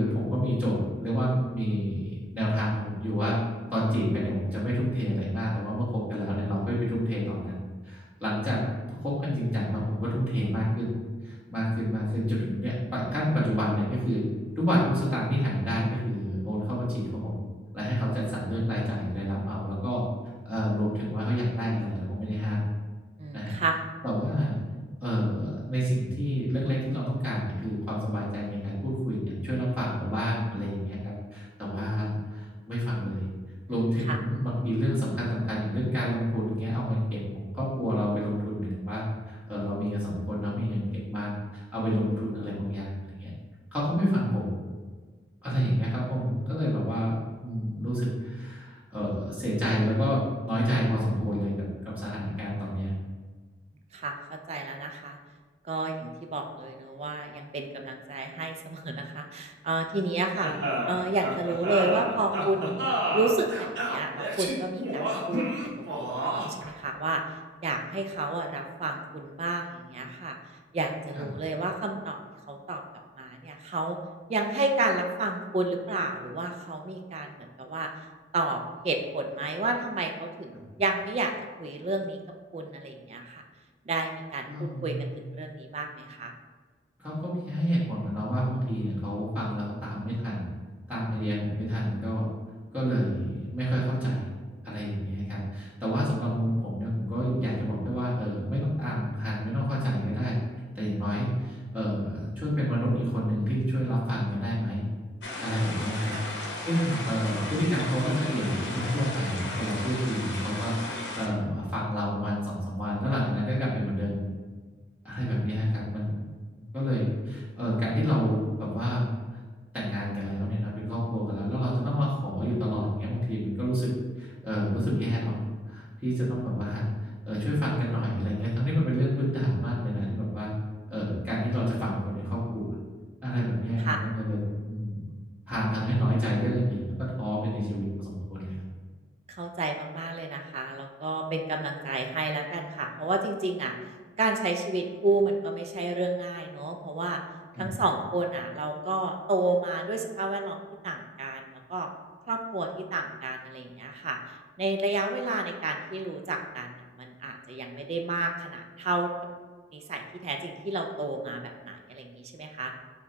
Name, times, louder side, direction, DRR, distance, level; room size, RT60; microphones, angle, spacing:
voice 1, 0.0-3.4 3.7-7.6 7.8-10.9 11.2-14.2 14.6-17.3 17.7-20.0 20.4-22.6 23.3-23.5 24.0-24.6 25.0-33.2 33.7-43.3 43.7-44.5 45.4-52.9 71.1-71.3 84.5-85.1 87.0-90.4 90.9-92.2 92.7-94.3 94.6-100.4 100.7-104.8 105.4-114.1 115.0-116.3 116.7-119.4 119.7-123.9 124.2-125.4 125.7-130.5 130.9-132.6 133.2-134.4 134.7-135.1 135.5-138.5 147.5-147.7, equal, 10° right, -8 dB, 1.2 m, -29 dB
voice 2, 23.2-23.8 33.7-33.8 34.1-34.2 45.7-45.8 53.9-55.2 55.6-60.5 60.9-62.8 63.1-65.4 65.8-67.2 67.6-70.4 70.7-72.2 72.5-72.8 73.2-74.0 74.3-77.9 78.3-81.3 81.6-82.2 82.5-83.4 83.9-86.4 105.7-106.3 133.8-134.0 139.3-143.7 144.2-147.2 147.6-151.9 152.3-154.2 154.6-159.1 159.7-162.7, right 2 dB, 35° right, 5 dB, 0.3 m, -31 dB
VG Voice - Hero, 60.4-66.7, right 1 dB, 85° right, 0.7 m, -30 dB
sound 1, 105.2-111.3, left 2 dB, 85° left, 0.7 m, -36 dB
4.6 x 2.2 x 3.9 m, 1.4 s
head